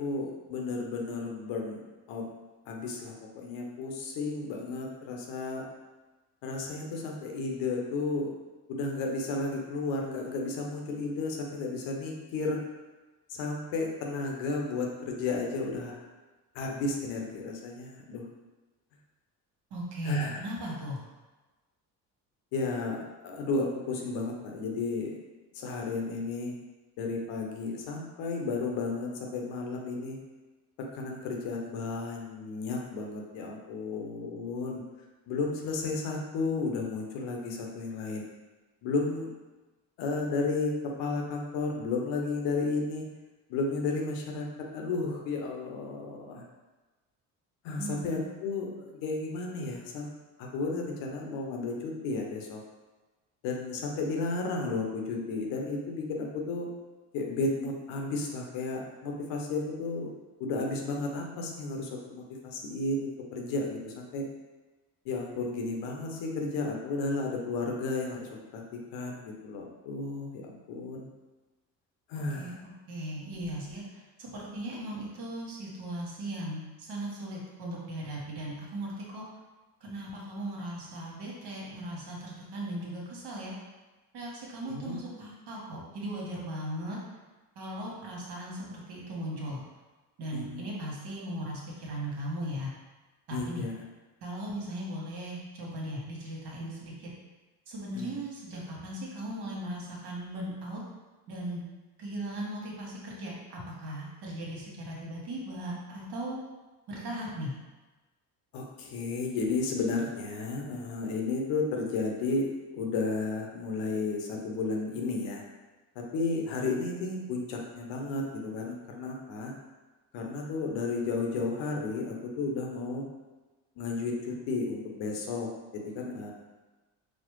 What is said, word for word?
bener-bener burn out abis lah pokoknya pusing banget rasa rasanya tuh sampai ide tuh udah nggak bisa lagi keluar, nggak nggak bisa muncul ide, sampai nggak bisa mikir, sampai tenaga buat kerja aja udah habis energi rasanya. Aduh. Oke, kenapa tuh? Ya, aduh aku pusing banget Kak. Jadi seharian ini dari pagi sampai baru bangun sampai malam ini tekanan kerjaan banyak banget ya ampun. Belum selesai satu udah muncul lagi satu yang lain. Belum eh, dari kepala kantor, belum lagi dari ini, belum yang dari masyarakat. Aduh ya Allah. Ah, sampai aku kayak gimana ya? Sam aku kan rencana mau ngambil cuti ya besok. Dan sampai dilarang loh aku cuti. Dan itu bikin aku tuh kayak bad mood abis lah. Kayak motivasi aku tuh udah habis banget. Apa sih yang harus aku motivasiin untuk kerja gitu. Sampai ya ampun gini banget sih kerja. Aku udahlah ada keluarga yang harus aku perhatikan gitu loh. Tuh ya ampun. Oke oke, iya sih. Sepertinya emang itu situasi yang sangat sulit untuk dihadapi dan aku ngerti kok kenapa kamu ngerasa bete, ngerasa tertekan dan juga kesal ya. Reaksi kamu itu Mhm. masuk akal kok. Jadi wajar banget kalau perasaan seperti itu muncul. Dan ini Mhm. pasti menguras pikiran kamu ya. Tapi nih, Iya. kalau misalnya boleh coba nih ya diceritain sedikit. Sebenarnya Mhm. sejak kapan sih kamu mulai merasakan burnout dan kehilangan motivasi kerja? Apakah terjadi secara tiba-tiba atau bertahap nih? Oke, jadi sebenarnya, eee, ini tuh terjadi udah mulai satu bulan ini ya. Tapi hari ini nih puncaknya banget gitu kan. Karena apa? Karena tuh dari jauh-jauh hari aku tuh udah mau ngajuin cuti untuk besok. Jadi kan, eee,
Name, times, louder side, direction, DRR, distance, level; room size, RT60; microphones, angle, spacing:
voice 1, 0.0-1.8 2.1-2.3 2.7-5.7 6.4-8.3 8.7-12.6 13.3-16.0 16.5-18.3 20.0-20.7 22.5-25.2 25.5-26.5 27.0-30.2 30.8-34.8 35.3-38.3 38.8-39.3 40.0-43.0 43.5-46.4 47.6-50.1 50.4-52.6 53.4-56.7 57.1-60.1 60.4-64.3 65.0-71.1 72.1-72.6 84.6-85.0 90.3-90.6 93.3-93.8 97.9-98.2 108.5-112.5 112.7-115.4 116.0-119.5 120.1-123.0 123.8-126.3, left 3 dB, 70° left, 1 dB, 0.8 m, -33 dB
voice 2, 19.7-21.0 47.8-48.2 72.4-73.8 74.2-79.2 79.8-83.5 84.1-87.0 87.6-89.6 90.2-92.7 93.3-93.7 94.2-97.1 97.7-100.8 101.3-101.6 102.0-106.4 106.9-107.5, right 1 dB, 60° right, -4 dB, 1.3 m, -38 dB
4.1 x 2.0 x 3.0 m, 1.2 s
hypercardioid pair, 70°, 45 cm